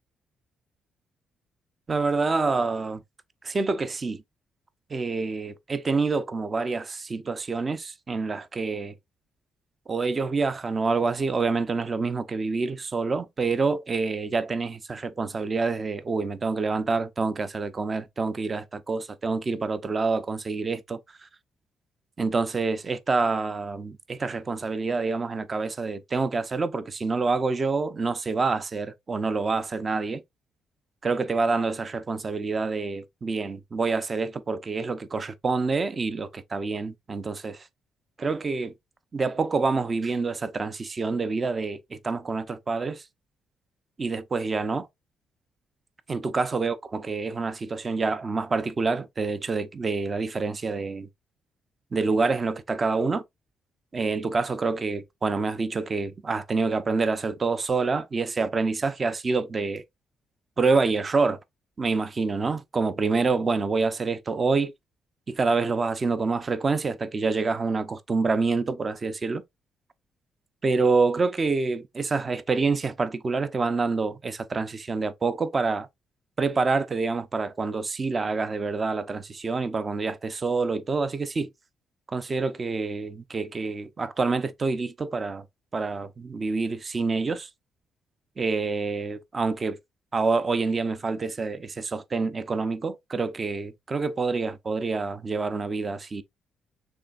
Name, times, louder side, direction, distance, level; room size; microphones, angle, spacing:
voice 1, 1.9-3.0 3.4-4.2 4.9-9.0 9.9-21.0 22.2-30.2 31.0-37.7 38.2-38.7 39.1-43.0 44.0-44.9 46.1-51.1 51.9-53.2 53.9-59.8 60.6-61.4 61.8-64.7 65.3-69.4 70.6-75.9 76.4-81.5 82.1-85.4 85.7-87.5 88.4-89.8 90.1-96.2, right 4 dB, 35° right, 0.6 m, -27 dB
6.4 x 3.4 x 2.4 m
cardioid pair, 90°, 0 cm